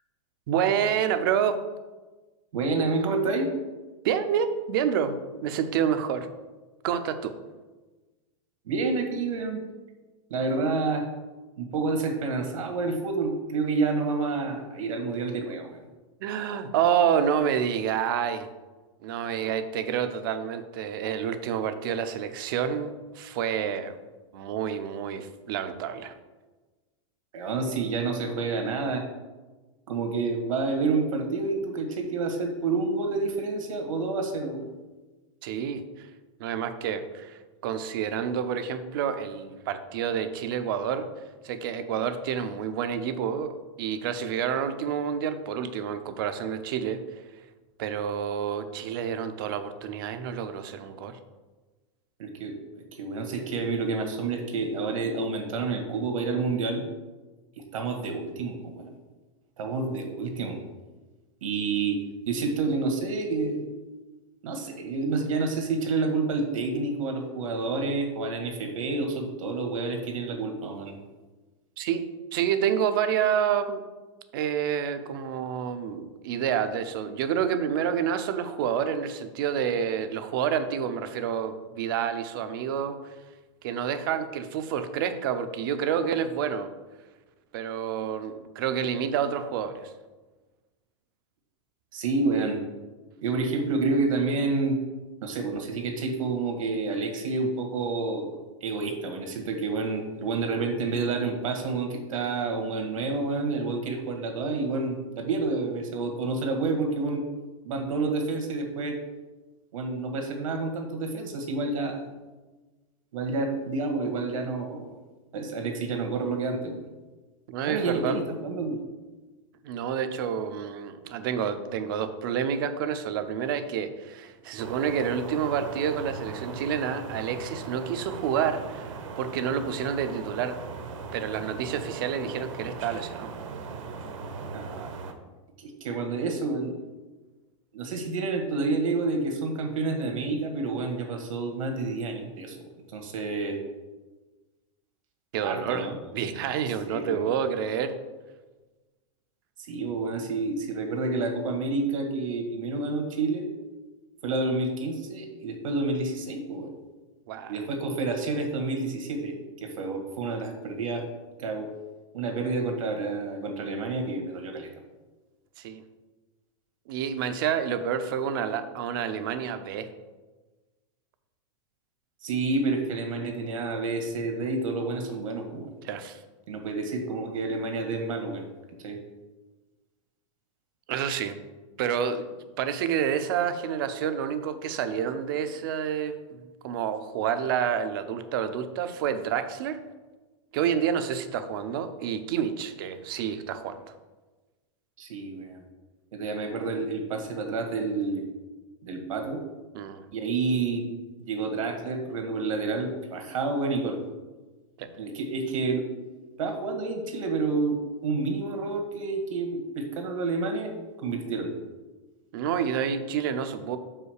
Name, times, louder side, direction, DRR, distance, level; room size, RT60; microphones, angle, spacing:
voice 1, 0.5-1.6 4.0-5.2 5.4-6.3 6.8-7.4 16.2-18.5 19.0-24.0 24.3-26.1 35.4-36.1 36.4-41.1 41.4-47.0 47.8-51.2 71.8-72.1 72.3-73.9 74.3-83.0 83.6-86.7 87.5-89.9 117.5-118.2 119.6-128.9 129.2-130.6 131.1-133.3 145.3-145.9 146.1-147.9 157.3-157.5 165.6-165.8 166.9-169.9 175.8-176.2 180.9-181.4 181.8-186.4 186.6-189.8 190.5-193.8 199.7-200.0 204.8-204.9 212.3-213.8, right 8 dB, 45° right, 10 dB, 0.6 m, -28 dB
voice 2, 2.5-3.5 8.7-9.6 10.3-11.1 11.6-15.8 27.3-29.0 29.9-34.7 52.2-52.6 52.9-56.8 57.7-58.9 59.6-60.6 61.4-62.0 62.3-63.6 64.4-71.0 91.9-92.6 93.2-94.8 95.2-107.2 107.6-109.0 109.7-112.1 113.1-114.9 115.3-116.8 117.7-118.8 134.5-135.1 135.6-136.7 137.7-142.7 142.9-143.6 145.4-146.0 146.8-147.3 149.6-153.5 154.2-156.7 157.5-161.0 161.4-161.7 162.1-164.7 172.2-175.7 176.5-178.5 178.8-179.0 195.0-195.7 196.1-198.2 198.8-199.4 200.1-200.8 201.2-204.0 205.0-205.9 206.4-207.8 208.0-210.7 211.0-211.5, right 3 dB, 90° right, 4 dB, 1.8 m, -29 dB
sound 1, 124.6-135.1, right 4 dB, 70° right, 1.0 m, -38 dB
5.5 x 5.0 x 6.5 m, 1.2 s
supercardioid pair, 175°, 17 cm